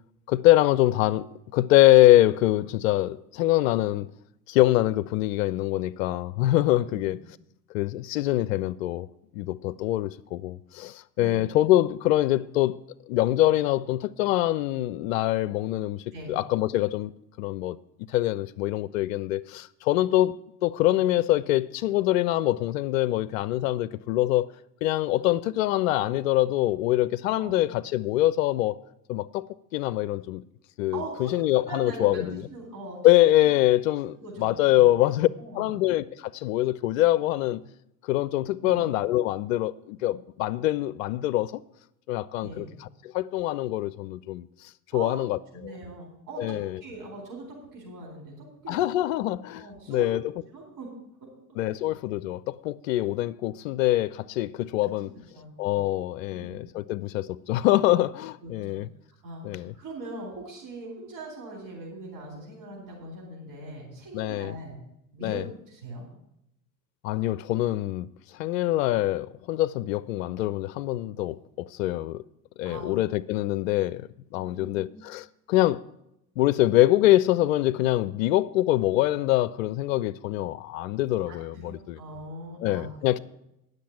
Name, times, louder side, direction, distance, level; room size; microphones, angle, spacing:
voice 1, 0.3-4.1 4.5-7.2 7.7-9.1 9.4-12.8 13.1-17.1 17.4-17.8 18.1-24.5 24.8-28.8 29.1-29.4 29.7-30.4 30.8-32.4 33.0-35.3 35.5-37.6 38.0-41.5 42.1-42.6 43.0-45.8 46.4-46.8 48.7-50.2 51.6-55.1 55.6-58.9 59.4-59.7 64.1-64.6 65.2-65.4 67.0-68.1 68.3-72.2 72.6-75.8 76.4-82.0 82.6-83.2, left 15 dB, 60° left, 0.5 m, -24 dB
voice 2, 30.9-31.3 31.7-33.0 33.4-33.5 34.2-34.8 35.4-35.7 38.6-38.9 42.4-42.7 44.9-45.1 45.5-48.8 49.5-50.1 50.5-50.9 55.3-55.5 56.3-56.6 58.4-58.8 59.2-64.8 65.1-65.4 65.7-66.1 72.6-72.9 74.4-74.9 81.3-82.9, right 2 dB, 50° right, 4.2 m, -40 dB
10.0 x 6.5 x 8.5 m
figure-of-eight pair, 75°, 48 cm